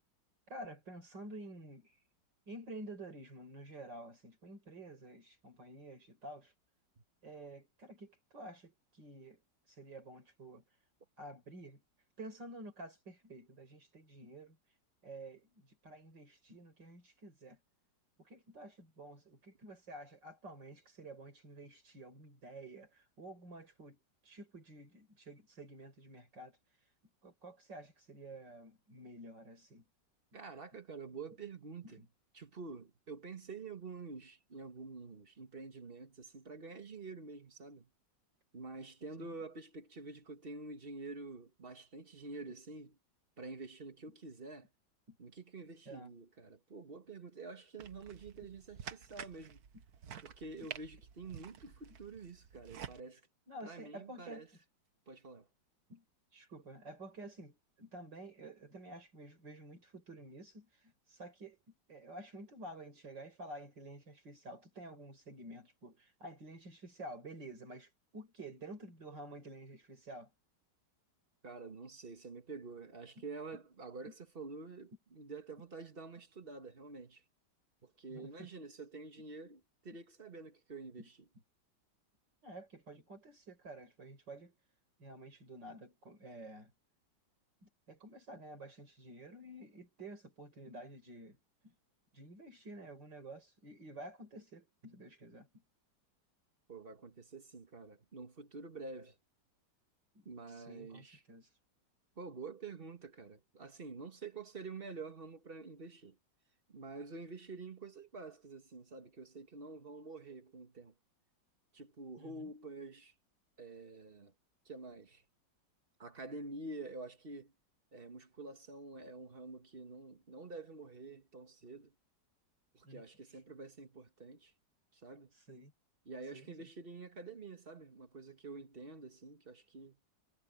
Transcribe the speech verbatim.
Cara, pensando em empreendedorismo no geral, assim, tipo empresas, companhias e tal, é, cara, o que que tu acha que seria bom, tipo, abrir, pensando no caso perfeito, da gente ter dinheiro é, de, para investir no que a gente quiser. O que que tu acha bom? O que que você acha atualmente que seria bom a gente investir? Alguma ideia? Ou alguma, tipo, tipo de, de segmento de mercado? Qual, qual que você acha que seria melhor, assim? Caraca, cara, boa pergunta. Tipo, eu pensei em alguns, em alguns empreendimentos assim para ganhar dinheiro mesmo, sabe? Mas tendo Sim. a perspectiva de que eu tenho um dinheiro, bastante dinheiro assim, para investir no que eu quiser, no que que eu É. investiria, cara? Pô, boa pergunta. Eu acho que no ramo de inteligência artificial mesmo, porque eu vejo que tem muito futuro isso, cara. E parece que, Não, pra assim, é mim, porque parece. Pode falar. Desculpa, é porque assim, também, eu, eu também acho que vejo, vejo muito futuro nisso, só que é, eu acho muito vago a gente chegar e falar inteligência artificial. Tu tem algum segmento, tipo, ah, inteligência artificial, beleza, mas o que dentro do ramo inteligência artificial? Cara, não sei, você me pegou. Acho que ela, agora que você falou, me deu até vontade de dar uma estudada, realmente. Porque imagina, se eu tenho dinheiro, teria que saber no que que eu investi. É, porque pode acontecer, cara. Tipo, a gente pode realmente do nada co- é, é começar a ganhar bastante dinheiro e, e ter essa oportunidade de, de investir, né, em algum negócio. E, e vai acontecer, se Deus quiser. Pô, vai acontecer sim, cara. Num futuro breve. Sim, com Mas, certeza. pô, boa pergunta, cara. Assim, não sei qual seria o melhor ramo para investir. Mas eu investiria em coisas básicas, assim, sabe? Que eu sei que não vão morrer com o tempo. Tipo, Uhum. roupas, é... que mais? Academia, eu acho que é, musculação é um ramo que não, não deve morrer tão cedo, porque eu Uhum. acho que sempre vai ser importante, sabe? Sim, E aí eu acho que sim, eu sim. investiria em academia, sabe? Uma coisa que eu entendo, assim, que eu acho que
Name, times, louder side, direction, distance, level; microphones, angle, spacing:
voice 1, 0.5-2.0 2.5-6.5 7.2-9.4 9.7-10.6 11.2-11.8 12.2-14.6 15.0-17.6 18.2-26.6 27.2-29.8 31.8-32.1 39.2-39.4 45.1-45.2 45.9-46.1 53.5-54.5 55.9-56.0 56.3-70.3 73.2-73.3 78.1-78.5 81.0-81.1 82.4-84.6 85.0-86.7 87.6-91.4 91.6-91.7 92.1-95.6 100.2-101.5 112.2-112.5 122.8-123.0 125.5-125.7 126.3-126.7, right 1 dB, 75° right, 5.5 m, -51 dB
voice 2, 30.3-32.1 32.3-37.9 38.5-43.0 43.4-44.7 45.2-49.6 50.2-53.2 53.7-54.5 55.1-55.5 71.4-77.2 77.8-81.1 96.7-99.2 100.3-101.2 102.2-106.2 106.7-110.9 111.7-113.1 113.6-114.3 114.7-115.2 116.0-117.5 117.9-121.9 122.7-124.5 124.9-125.3 126.1-130.0, right 3 dB, 30° right, 1.8 m, -48 dB
sound 1, 47.8-53.0, right 8 dB, 60° right, 1.6 m, -50 dB
omnidirectional pair, 1.9 m